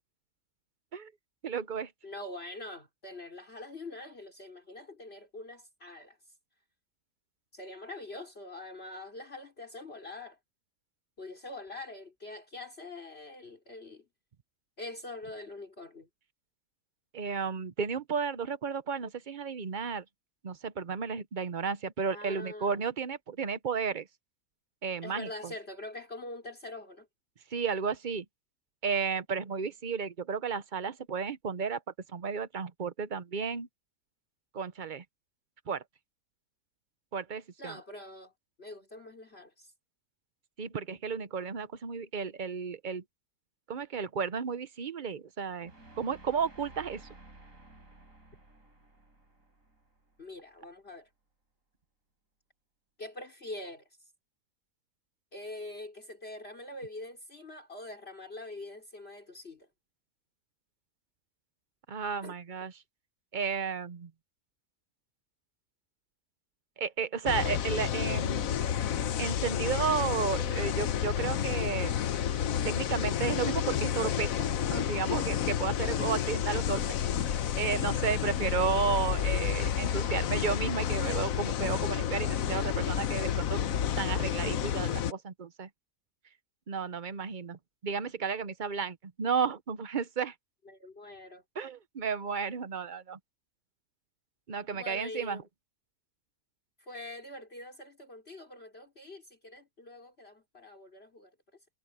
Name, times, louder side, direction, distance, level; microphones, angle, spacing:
voice 1, 1.4-1.9 17.1-20.0 20.4-24.1 24.8-25.3 27.5-28.2 28.8-31.8 32.1-33.7 34.5-35.0 35.7-35.8 37.1-37.7 40.6-43.0 43.7-45.7 46.0-47.0 61.9-62.7 63.3-64.1 66.8-68.5 69.2-72.0 72.6-74.3 74.7-76.8 77.6-83.6 84.0-85.7 86.7-90.3 91.6-93.2 94.5-95.4, right 6 dB, 40° right, 0.8 m, -33 dB
voice 2, 2.0-6.3 7.5-10.4 11.2-14.0 14.8-16.1 22.1-22.8 25.0-27.1 37.6-38.3 38.6-39.7 50.2-51.1 53.0-54.1 55.3-59.7 62.2-62.3 82.6-82.7 90.7-91.4 94.7-95.4 96.8-101.3, left 2 dB, 40° left, 4.2 m, -44 dB
sound 1, 45.6-50.7, right 2 dB, 60° right, 5.9 m, -55 dB
sound 2, 67.3-85.1, left 9 dB, 70° left, 1.2 m, -30 dB
omnidirectional pair, 1.6 m